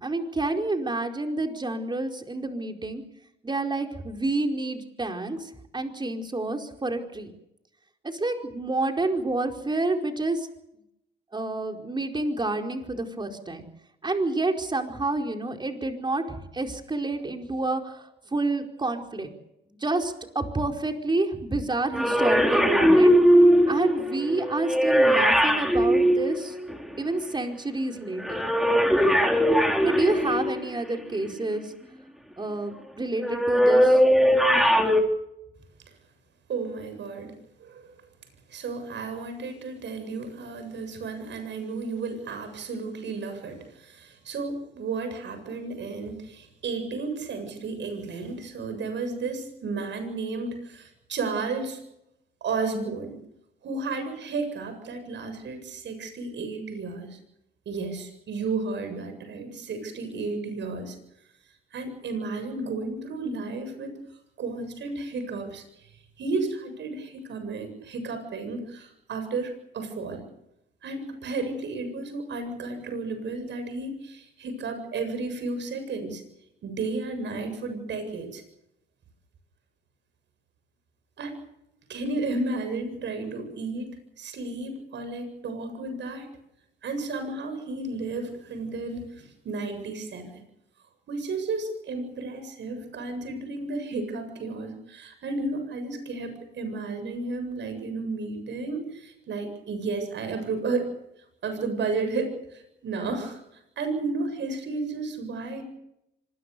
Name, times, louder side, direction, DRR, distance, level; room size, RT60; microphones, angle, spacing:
voice 1, 0.0-3.0 3.4-7.3 8.0-10.5 11.3-13.6 14.0-19.3 19.8-23.2 23.7-26.6 27.0-28.5 29.8-31.7 32.4-34.0, right 2 dB, 20° right, 3 dB, 4.7 m, -29 dB
sound 1, 21.9-27.0 28.2-30.8 33.2-35.0, equal, ahead, 4.1 m, -20 dB
voice 2, 36.5-37.3 37.6-37.9 38.5-51.8 52.4-53.2 53.6-57.2 57.7-61.0 61.7-63.9 64.4-65.6 66.2-70.2 70.8-76.2 76.6-78.4 81.2-81.3 81.9-86.3 86.8-90.4 91.1-100.9 101.4-103.4 103.8-105.6, right 3 dB, 65° right, 8 dB, 7.8 m, -33 dB
26.0 x 21.5 x 7.0 m, 0.81 s
cardioid pair, 90°, 20 cm